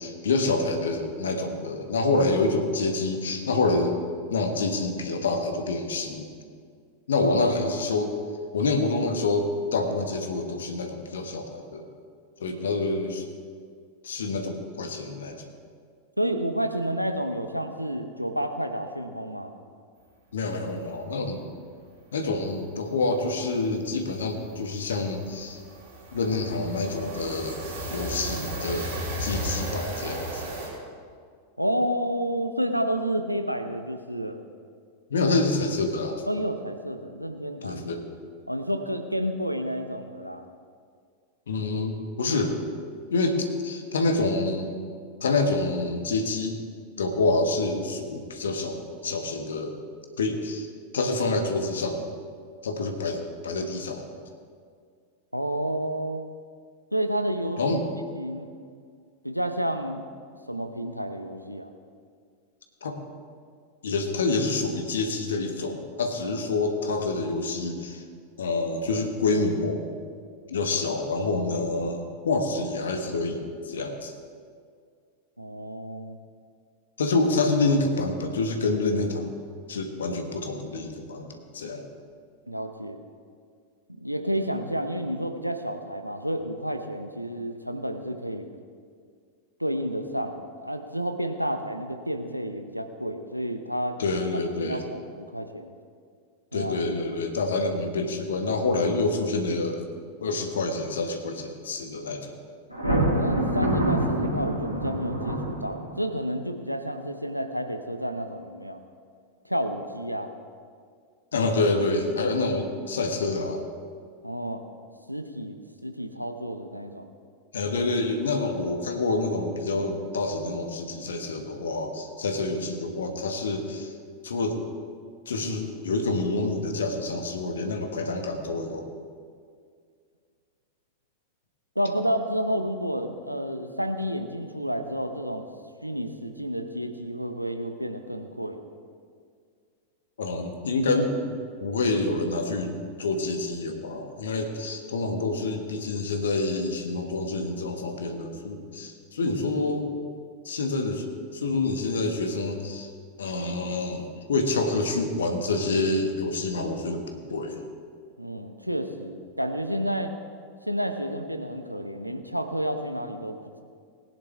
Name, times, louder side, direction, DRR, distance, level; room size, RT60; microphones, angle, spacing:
voice 1, 0.0-4.0 4.3-6.3 7.1-8.1 8.5-11.8 12.4-13.2 14.0-15.4 20.3-21.4 22.1-25.6 26.1-27.6 27.9-28.9 29.2-30.4 35.1-36.2 37.6-38.0 41.5-42.6 43.1-44.7 45.2-46.6 47.0-49.8 50.2-50.7 50.9-52.2 52.6-54.1 57.6-57.8 62.8-63.0 63.8-68.0 68.4-69.8 70.5-74.1 77.0-79.3 79.7-81.8 94.0-94.8 96.5-99.9 100.2-102.4 111.3-113.6 117.5-123.9 124.2-124.6 125.3-128.8 140.2-149.9 150.4-151.0 151.3-152.9 153.2-157.6, left 3 dB, 65° left, 5 dB, 1.4 m, -27 dB
voice 2, 7.2-7.5 16.2-19.5 31.6-34.4 36.3-37.8 38.5-40.5 55.3-56.2 56.9-57.8 58.1-58.5 59.2-60.1 60.5-61.7 75.4-76.2 82.5-83.0 84.0-88.5 89.6-94.0 94.6-95.8 96.5-96.8 103.0-108.8 109.4-110.3 111.4-111.5 114.2-114.6 115.1-115.6 115.8-117.1 131.8-135.5 135.8-138.6 158.2-160.1 160.7-163.4, equal, 90° right, 6 dB, 0.9 m, -30 dB
sound 1, 22.3-22.4 22.7-22.9 23.1-30.7, right 1 dB, 50° right, 3.9 m, -35 dB
Thunder, 102.7-106.0, right 1 dB, 90° left, 2.3 m, -26 dB
19.5 x 10.5 x 3.5 m, 2.1 s
figure-of-eight pair, 90°, 0 cm